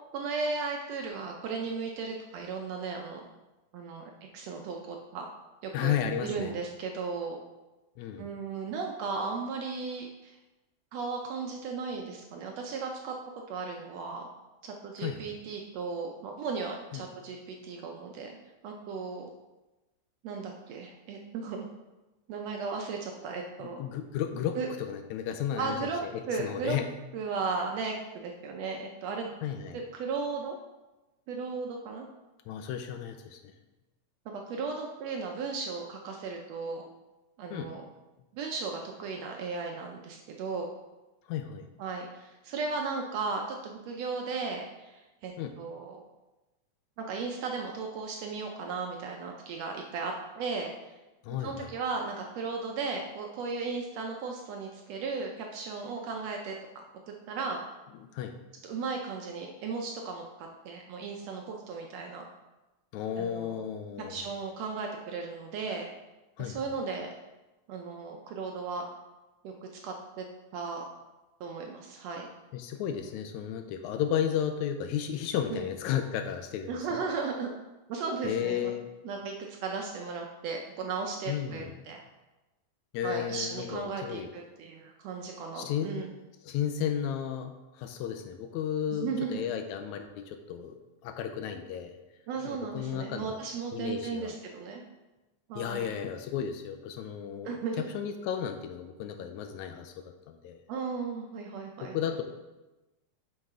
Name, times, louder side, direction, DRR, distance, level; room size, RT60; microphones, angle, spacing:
voice 1, 0.1-3.2 3.7-4.0 4.3-5.3 5.6-5.9 6.2-7.4 8.2-10.4 10.9-13.1 13.5-14.3 14.6-18.4 18.6-19.3 20.2-21.7 22.3-23.8 24.6-24.7 25.6-26.0 26.3-26.8 27.1-29.3 29.7-30.6 31.3-32.1 34.3-36.8 37.4-37.8 38.3-40.7 41.8-46.0 47.0-50.7 51.4-56.8 57.3-57.6 58.6-62.2 63.2-63.6 64.1-65.9 66.4-67.1 67.7-68.9 69.4-69.5 69.8-70.3 70.5-70.8 71.4-72.3 75.5-75.6 76.7-77.5 77.9-78.7 79.0-79.3 79.6-82.0 83.0-86.1 88.9-89.4 92.3-94.8 95.5-96.0 97.4-97.9 100.7-101.9, right 4 dB, 75° right, 2 dB, 1.6 m, -36 dB
voice 2, 5.7-6.5 8.0-8.3 15.0-15.3 16.9-17.0 23.6-26.9 29.4-29.8 32.5-33.5 37.5-37.7 41.3-41.7 45.4-45.5 51.2-51.7 57.9-58.3 62.9-64.2 66.4-66.6 72.5-77.0 78.2-78.9 81.3-81.7 82.9-84.3 85.5-86.1 86.4-90.8 91.0-92.0 92.4-93.4 93.7-94.4 95.6-97.5 97.8-100.6 101.8-102.2, left 9 dB, 80° left, 7 dB, 1.9 m, -33 dB
7.8 x 5.6 x 3.6 m, 1.1 s
omnidirectional pair, 3.5 m